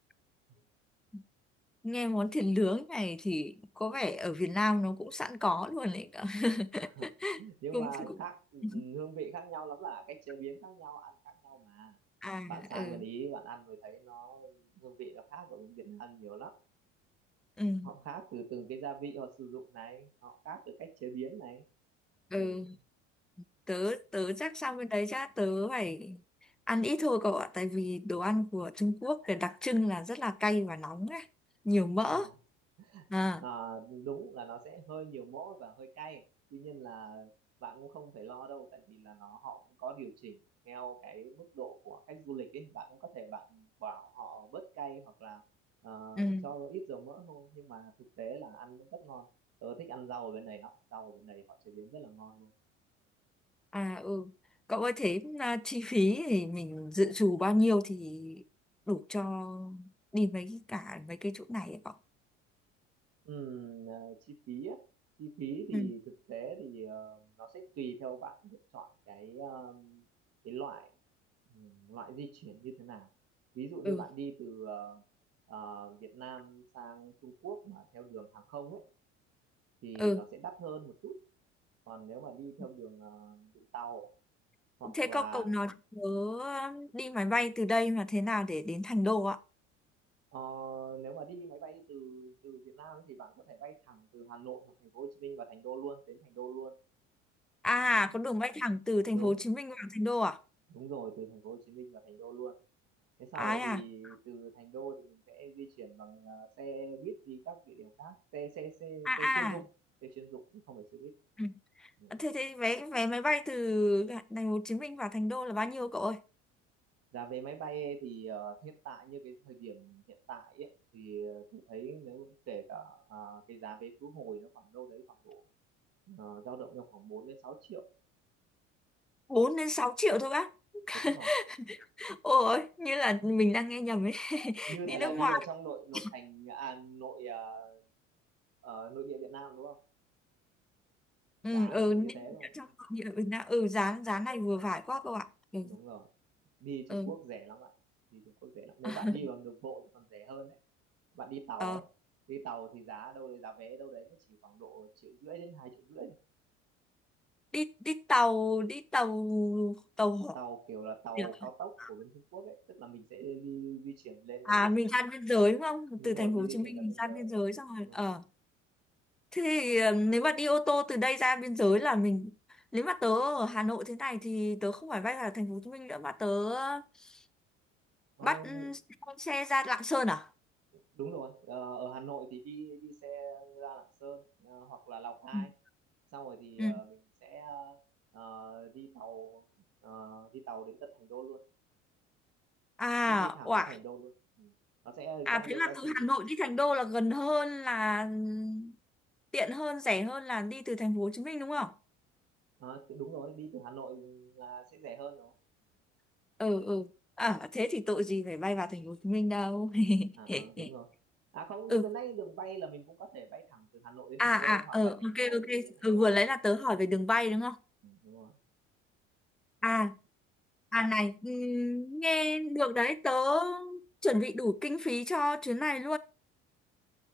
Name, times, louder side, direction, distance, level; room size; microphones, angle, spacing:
voice 1, 1.8-7.4 7.7-7.9 8.6-8.8 12.2-13.0 17.6-17.9 22.3-22.8 23.7-26.2 26.7-31.3 31.6-32.3 33.1-33.4 46.2-46.5 53.7-54.3 54.7-58.4 58.9-61.9 65.7-65.9 73.8-74.0 80.0-80.2 84.8-89.4 97.6-100.4 103.4-103.8 109.1-109.6 111.4-111.5 112.1-116.2 129.3-135.4 141.4-145.3 145.5-145.8 146.9-147.1 148.8-149.2 151.6-151.8 157.5-160.4 161.2-161.3 161.8-161.9 164.5-168.2 169.3-172.3 172.7-177.2 178.2-178.8 179.1-180.3 185.3-185.5 186.6-186.8 192.8-193.8 195.3-198.7 199.3-201.7 206.4-206.9 207.2-210.7 211.7-211.9 214.2-217.6 219.6-220.0 220.7-226.0, left 2 dB, ahead, 0.3 m, -31 dB
voice 2, 7.4-12.0 12.5-16.5 17.8-21.6 22.3-22.7 32.0-32.3 32.8-33.0 33.4-36.2 36.5-37.3 37.6-40.4 40.6-45.4 45.8-49.3 49.6-52.5 63.2-64.8 65.2-66.0 66.3-70.0 70.4-70.9 71.5-73.1 73.5-75.0 75.5-78.8 79.8-81.1 81.9-84.1 84.8-85.5 90.3-96.7 97.9-98.2 99.1-99.4 100.7-102.5 103.2-109.6 110.0-111.1 112.0-112.2 117.1-125.4 126.1-127.8 131.1-131.3 133.2-133.3 134.7-137.8 138.6-139.8 141.5-142.5 145.6-146.1 146.6-147.7 148.1-150.6 151.1-151.9 152.3-156.1 160.3-164.7 166.0-167.3 167.9-168.1 178.2-178.7 180.7-185.5 186.1-187.8 188.1-189.4 189.8-191.4 193.1-194.1 194.4-194.5 194.8-196.1 202.6-205.3 210.2-210.9 211.3-214.9 215.2-216.0 217.8-218.4, right 7 dB, 40° right, 1.5 m, -44 dB
7.3 x 6.5 x 4.3 m
figure-of-eight pair, 65°, 37 cm